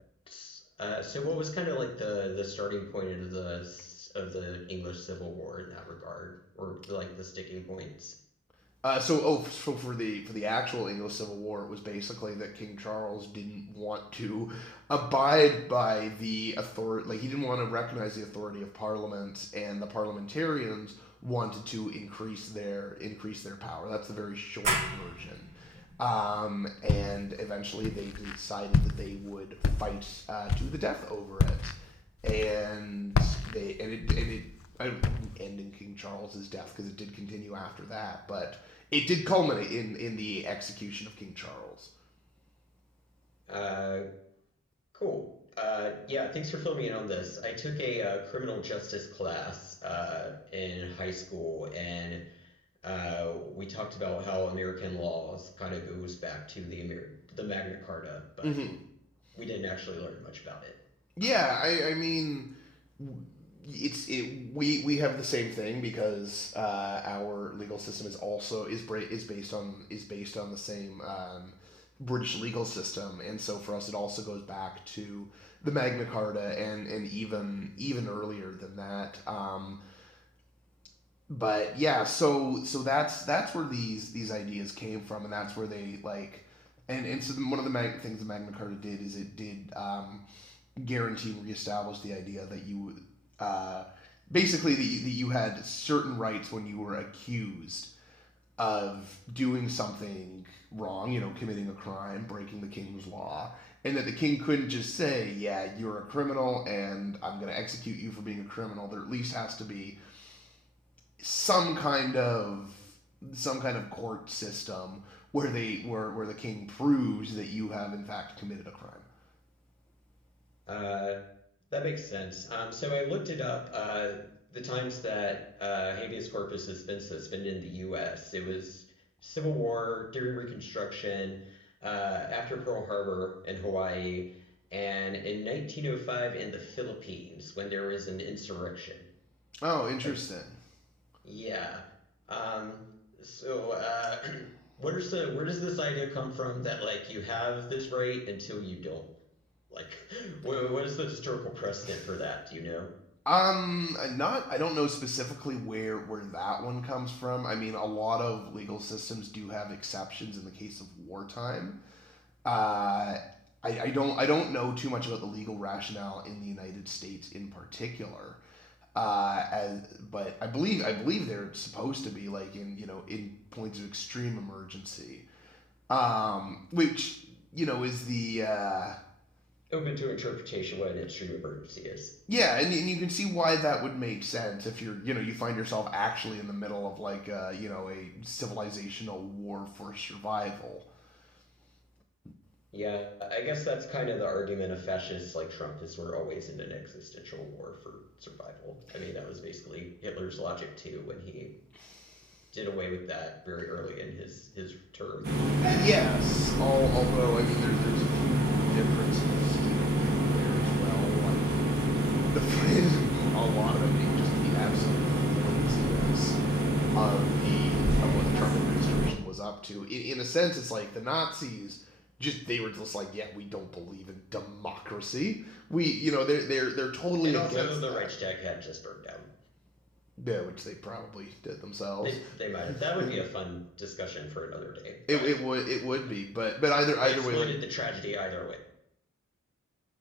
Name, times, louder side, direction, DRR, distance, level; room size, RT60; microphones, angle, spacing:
voice 1, 0.3-8.1 43.5-44.1 44.9-45.3 45.6-52.5 52.8-58.5 59.3-60.7 61.2-61.3 120.7-121.2 121.7-124.2 124.5-128.8 129.2-134.4 134.7-139.0 140.0-140.1 141.2-141.8 142.3-142.8 143.2-144.5 144.8-149.0 149.7-152.9 179.7-182.1 192.7-201.5 202.5-205.3 227.2-229.3 232.0-235.3 237.0-238.6, left 2 dB, 25° left, 3 dB, 1.2 m, -36 dB
voice 2, 8.8-32.0 32.2-34.4 34.8-41.9 58.4-58.8 61.2-62.7 63.0-63.2 63.6-80.2 81.3-92.9 93.4-98.3 98.6-110.5 111.2-113.0 113.2-119.0 139.6-140.5 151.8-152.1 153.3-162.2 162.4-163.2 163.6-175.6 175.9-177.2 177.5-179.0 182.3-191.1 198.9-199.1 201.7-202.5 205.6-212.0 212.3-216.6 216.9-228.1 230.2-232.3 232.6-233.2 235.1-237.5, left 1 dB, 5° left, 0 dB, 0.5 m, -33 dB
sound 1, 24.6-30.0, right 1 dB, 30° right, 1.2 m, -38 dB
Walk footsteps, 26.9-27.3 27.8-28.4 28.7-29.2 29.6-30.1 30.5-30.8 31.3-31.7 32.2-32.8 33.1-34.7 35.0-35.4, left 3 dB, 65° left, 0.5 m, -28 dB
sound 2, 205.2-219.1, equal, 50° right, 1.5 m, -27 dB
6.5 x 5.5 x 5.6 m, 0.71 s
head